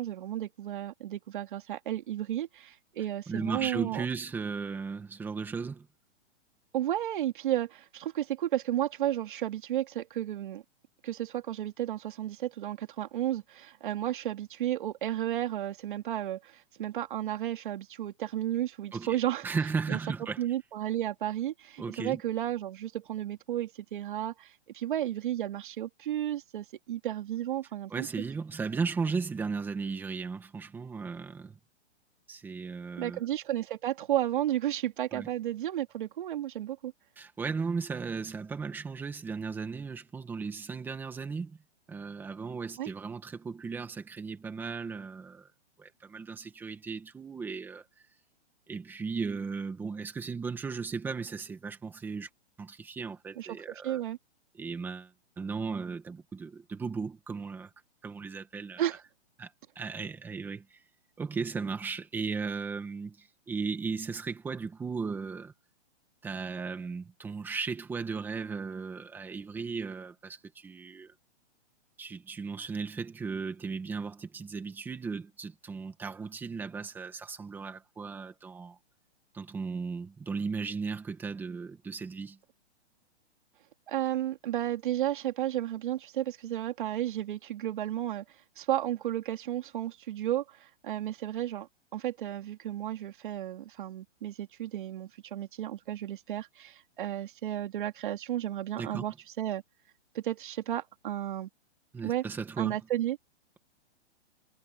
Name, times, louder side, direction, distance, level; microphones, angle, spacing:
voice 1, 0.0-4.0 6.7-10.6 11.0-19.4 19.9-20.0 20.4-28.1 33.0-36.9 42.8-42.9 53.4-54.2 58.8-59.0 83.9-88.2 88.6-91.7 91.9-99.6 100.1-101.5 102.0-102.2 102.6-103.2, right 12 dB, 45° right, 2.9 m, -33 dB
voice 2, 3.3-5.9 18.9-20.4 21.8-22.2 27.9-31.6 32.3-33.2 35.1-35.3 37.2-41.6 41.9-45.5 45.8-47.9 48.7-52.3 52.6-54.0 54.5-57.7 58.0-58.8 59.4-60.8 61.2-65.5 66.2-71.1 72.0-78.8 79.3-82.4 98.7-99.0 101.9-102.8, right 5 dB, 5° right, 1.9 m, -36 dB
hypercardioid pair, 175°, 35 cm